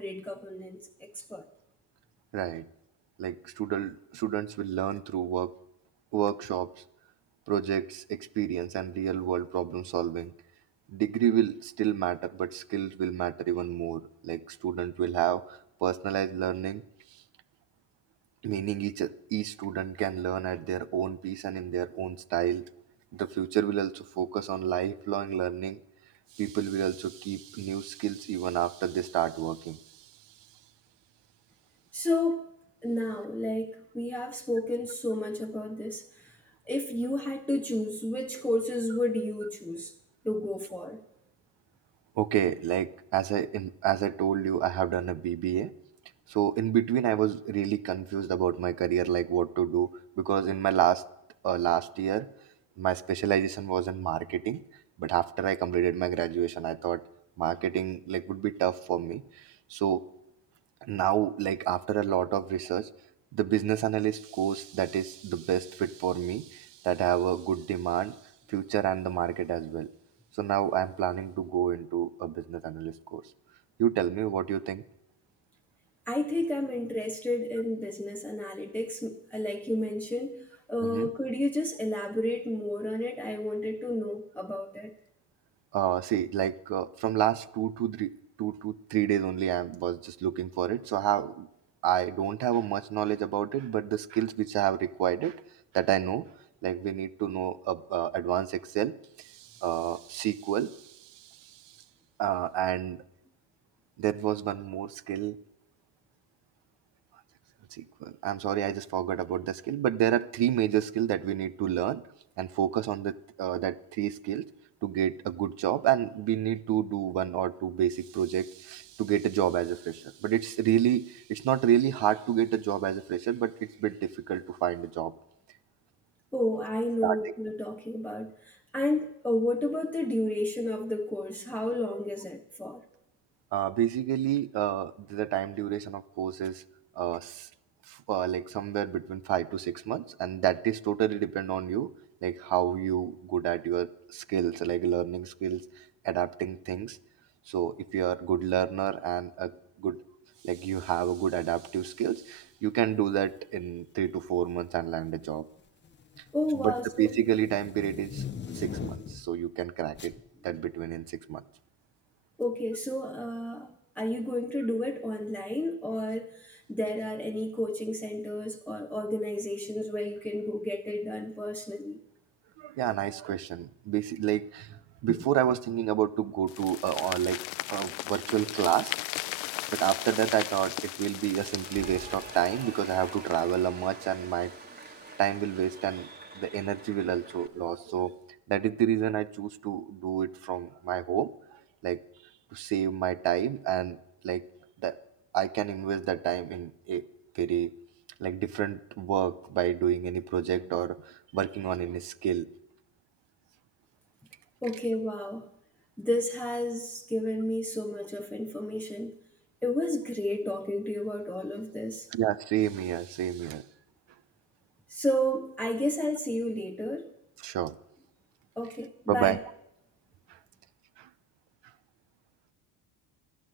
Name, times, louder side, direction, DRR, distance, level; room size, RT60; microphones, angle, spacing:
voice 1, 0.0-1.5 31.9-32.5 32.8-36.4 36.7-39.9 40.2-41.0 76.1-84.9 126.3-132.8 156.3-157.2 160.5-160.6 162.4-172.0 175.1-175.2 204.6-205.5 206.0-209.2 209.6-212.1 214.9-217.1 218.6-219.4, left 1 dB, 5° left, 3 dB, 1.0 m, -31 dB
voice 2, 2.3-2.6 3.2-5.5 6.1-6.7 7.5-10.3 10.9-16.8 18.4-22.6 23.1-25.8 26.3-29.8 42.2-45.7 46.3-49.9 50.2-51.0 51.4-52.3 52.8-54.6 55.0-57.0 57.4-60.0 60.8-62.9 63.3-68.1 68.5-69.9 70.3-73.2 73.8-74.8 80.8-81.1 85.7-91.5 91.8-95.4 95.7-96.2 96.6-101.6 102.2-103.0 104.0-105.4 107.7-112.0 112.4-114.5 114.8-125.1 127.0-127.2 133.5-136.6 137.0-137.5 137.9-141.9 142.2-147.0 147.5-149.5 149.8-150.0 150.4-155.5 156.5-158.2 158.5-160.1 160.4-161.4 172.6-174.8 175.0-177.4 177.7-178.9 179.7-184.5 185.2-186.1 186.3-188.1 188.5-191.3 191.8-192.0 192.5-194.0 194.2-194.4 194.8-195.0 195.3-197.0 197.3-197.7 198.2-202.5 212.1-213.6 217.4-217.7 219.1-219.4 221.0-221.1, right 11 dB, 55° right, 17 dB, 0.8 m, -29 dB
sound 1, 153.0-153.3 154.3-154.7 155.1-159.4 159.9-160.2, left 7 dB, 25° left, 0.6 m, -41 dB
sound 2, 176.5-183.7, left 17 dB, 65° left, 0.7 m, -37 dB
Cheering / Applause, 181.2-187.5, right 2 dB, 20° right, 1.6 m, -46 dB
14.0 x 11.0 x 7.7 m, 0.81 s
supercardioid pair, 95°, 50 cm